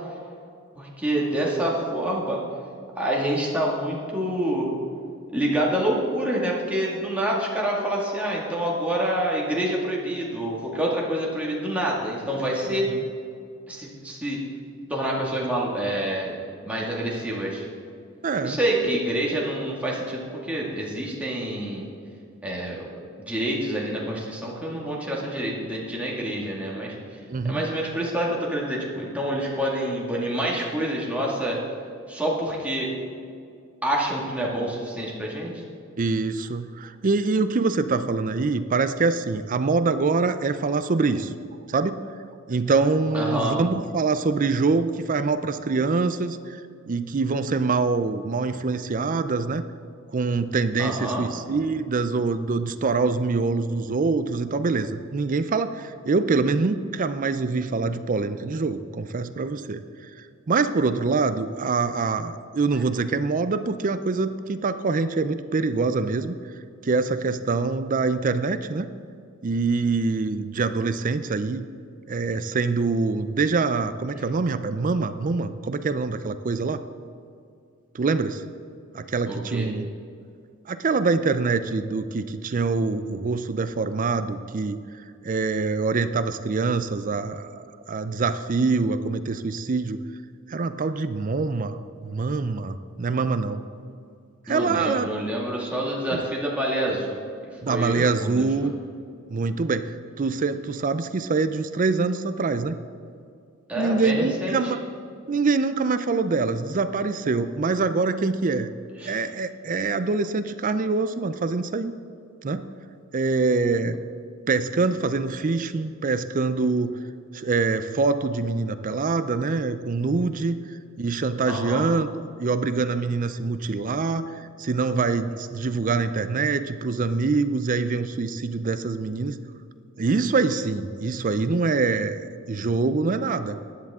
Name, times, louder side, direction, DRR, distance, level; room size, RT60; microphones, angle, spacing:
voice 1, 0.7-2.4 3.0-4.7 5.3-12.9 13.7-14.4 14.9-17.7 18.4-21.8 22.4-22.9 23.2-27.2 27.4-31.6 32.1-32.9 33.8-35.6 43.1-43.6 50.8-51.3 79.3-79.7 94.5-97.2 97.7-98.7 103.7-104.6 109.0-109.1 121.5-121.9, right 1 dB, 5° right, -4 dB, 1.9 m, -27 dB
voice 2, 18.2-18.6 27.3-27.6 36.0-41.3 41.7-42.1 42.5-46.6 46.9-49.6 50.1-60.1 60.5-66.4 66.8-68.9 69.4-71.7 72.1-76.8 77.9-78.4 78.9-79.9 80.7-84.8 85.2-90.0 90.5-93.6 94.5-95.1 96.1-96.2 97.6-98.7 99.3-102.8 103.8-104.8 105.3-108.7 109.0-111.9 112.4-112.7 113.1-114.0 114.5-117.0 117.3-122.1 122.4-129.4 130.0-132.2 132.5-133.6, right 4 dB, 40° right, 12 dB, 0.5 m, -25 dB
15.0 x 10.5 x 3.6 m, 2.3 s
head